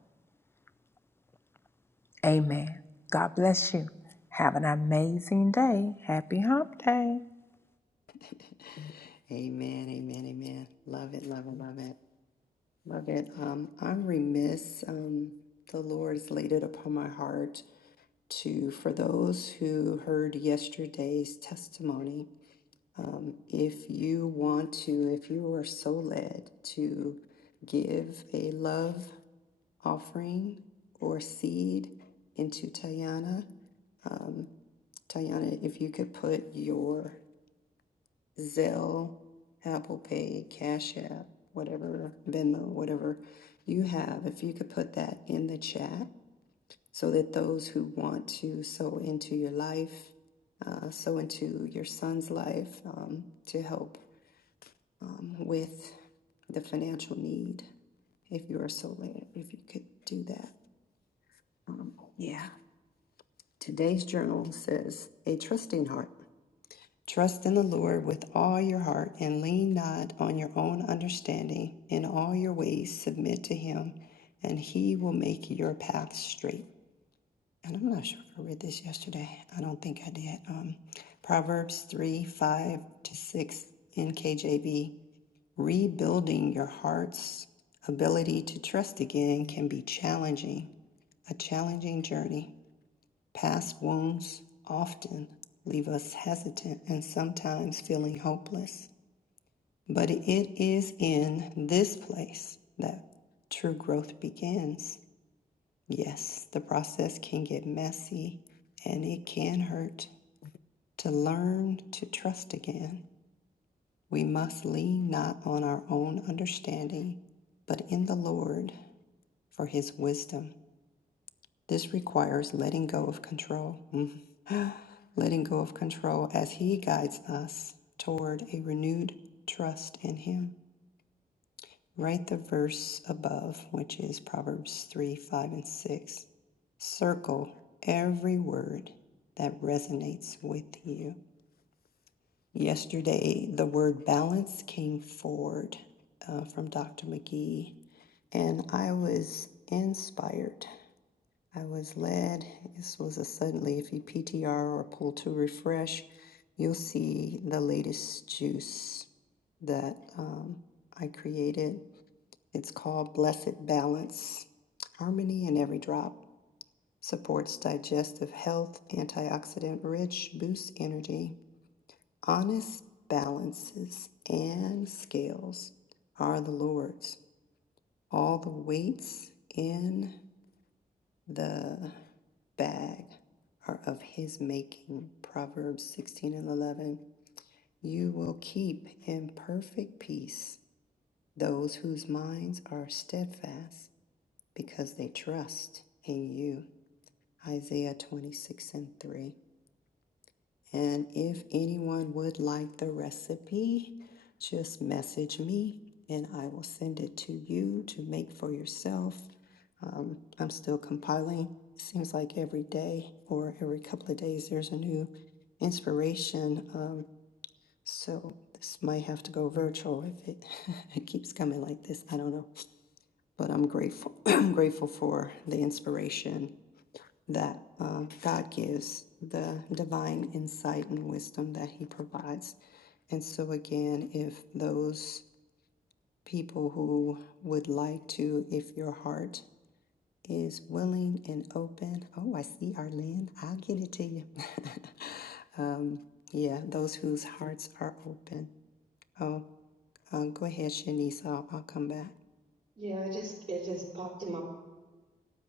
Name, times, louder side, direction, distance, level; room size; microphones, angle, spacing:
voice 1, 2.2-2.8 3.1-3.9 4.3-7.2, left 3 dB, 15° left, 0.4 m, -27 dB
voice 2, 8.4-11.9 12.9-15.3 15.7-17.6 18.3-22.3 23.0-27.2 27.6-29.2 29.8-30.6 31.0-31.9 32.4-33.5 34.0-34.5 35.1-37.1 38.4-39.1 39.6-41.3 41.5-46.1 46.9-50.1 50.6-53.9 54.6-54.7 55.0-56.0 56.5-57.7 58.3-60.5 61.7-62.6 63.6-66.1 66.7-73.9 74.4-76.7 77.6-83.6 84.0-84.9 85.6-87.4 87.8-90.7 91.3-92.5 93.3-94.4 94.7-95.3 95.7-98.9 99.9-103.0 103.5-105.0 105.9-108.3 108.8-110.1 110.4-110.5 111.0-113.0 114.1-117.2 117.7-118.9 119.6-120.5 121.7-124.2 124.5-127.7 128.0-129.1 129.5-130.5 131.6-136.2 136.8-137.5 137.8-138.8 139.4-141.2 142.5-145.8 146.2-147.7 148.3-150.8 151.5-159.0 159.6-160.6 161.0-161.8 162.5-164.4 164.8-166.1 167.0-171.3 172.2-172.8 173.1-175.7 176.2-177.2 178.1-179.3 179.5-180.2 181.3-182.0 182.6-183.0 183.6-187.0 187.8-190.6 191.4-193.7 194.6-196.6 197.4-199.3 200.7-203.9 204.4-205.7 206.1-209.2 209.8-211.5 211.8-215.1 215.6-217.1 217.9-218.3 218.6-222.7 223.4-226.5 226.9-235.2 236.3-239.4 240.2-246.0 246.3-248.5 249.2-249.4 250.1-252.1, left 8 dB, 80° left, 0.5 m, -33 dB
voice 3, 252.8-254.4, right 1 dB, 45° right, 4.0 m, -37 dB
12.5 x 8.7 x 9.1 m
wide cardioid pair, 110°, 15 cm